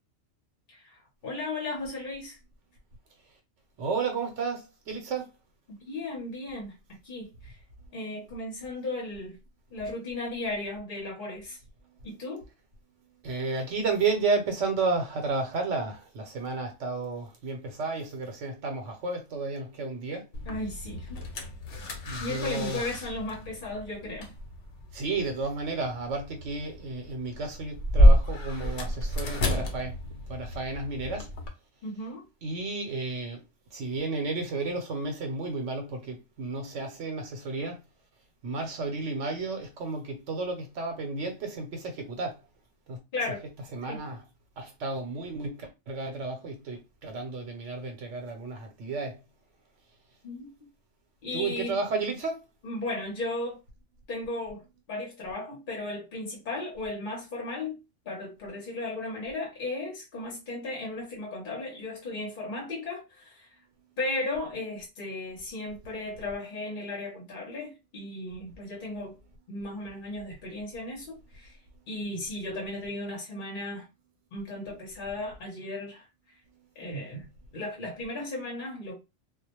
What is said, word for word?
Hola, hola, José Luis. Hola, ¿cómo estás, Elisa? Bien, bien, aquí, eh, comenzando el- la rutina diaria de labores. ¿Y tú? Eh, aquí también ya empezando a, a trabajar, la, la semana ha estado bien pesada y eso que recién estamos a jueves, todavía nos queda un día. Ay, sí. Miércoles y Yo, jueves son los más pesados, yo creo. sí, de todas maneras, aparte que eh, en mi caso yo trabajo como asesor para, fae- para faenas mineras Ujú. y eh, si bien enero y febrero son meses muy muy malos porque no se hacen asesoría, marzo, abril y mayo es como que todo lo que estaba pendiente se empieza a ejecutar. Entonces, Claro, esta sí. semana ha estado muy, muy cargada de trabajo y estoy tratando de terminar de entregar algunas actividades. ¿Tú en qué Y trabajas, Yelitza? bueno, yo tengo varios trabajos, pero el principal o el más formal, por, por decirlo de alguna manera, es como asistente en una firma contable. Yo estudié informática. Pero este, siempre trabajé en el área contable y pues ya tengo más o menos años de experiencia en eso. Y sí, yo también he tenido una semana un tanto pesada. Ayer, eh, la- las primeras semanas, lo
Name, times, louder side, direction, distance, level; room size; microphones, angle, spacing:
voice 1, 0.7-2.4 5.9-6.7 7.0-7.6 7.9-9.4 9.7-11.6 12.0-12.4 20.4-21.2 22.2-24.3 31.8-32.3 43.1-43.4 43.8-44.0 50.2-50.5 51.2-51.8 52.6-53.6 54.1-57.8 58.1-63.5 64.0-69.1 69.5-71.6 71.9-73.9 74.3-76.1 76.7-77.3 77.5-79.0, left 2 dB, 50° left, 0.8 m, -35 dB
voice 2, 3.8-5.3 13.2-20.3 22.0-22.8 24.9-30.0 30.3-31.3 32.4-33.4 33.7-37.8 38.4-42.5 42.9-43.0 43.7-44.2 44.6-49.2 51.3-52.5, right 3 dB, 80° right, 1.0 m, -32 dB
sound 1, 20.3-31.5, equal, 85° left, 1.0 m, -28 dB
2.3 x 2.1 x 2.9 m
omnidirectional pair, 1.2 m